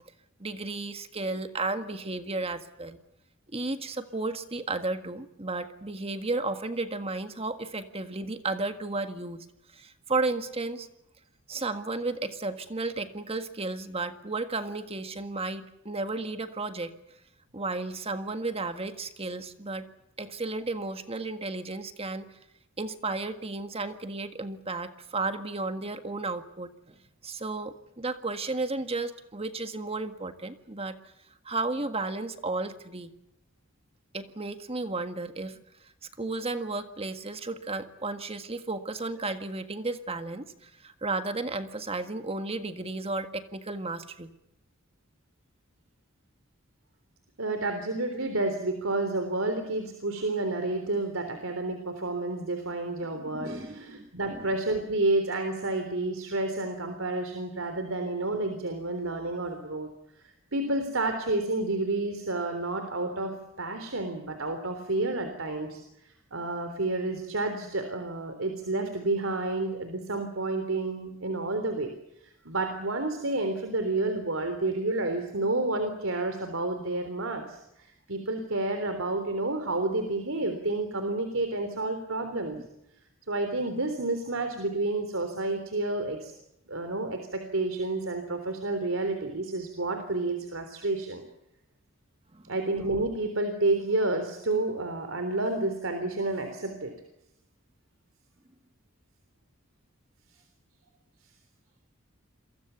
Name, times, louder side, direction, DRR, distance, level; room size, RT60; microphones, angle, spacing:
voice 1, 0.4-3.0 3.5-9.5 9.7-10.9 11.5-16.9 17.5-19.8 20.2-22.3 22.8-31.0 31.4-33.1 34.1-35.6 36.2-44.3 53.2-54.5 92.3-92.5, right 3 dB, 30° right, 8 dB, 1.7 m, -33 dB
voice 2, 47.4-59.9 60.2-71.9 72.2-82.6 83.3-86.3 86.7-91.2 92.5-97.0, right 2 dB, 80° right, 6 dB, 3.6 m, -30 dB
28.5 x 23.5 x 7.1 m, 0.82 s
head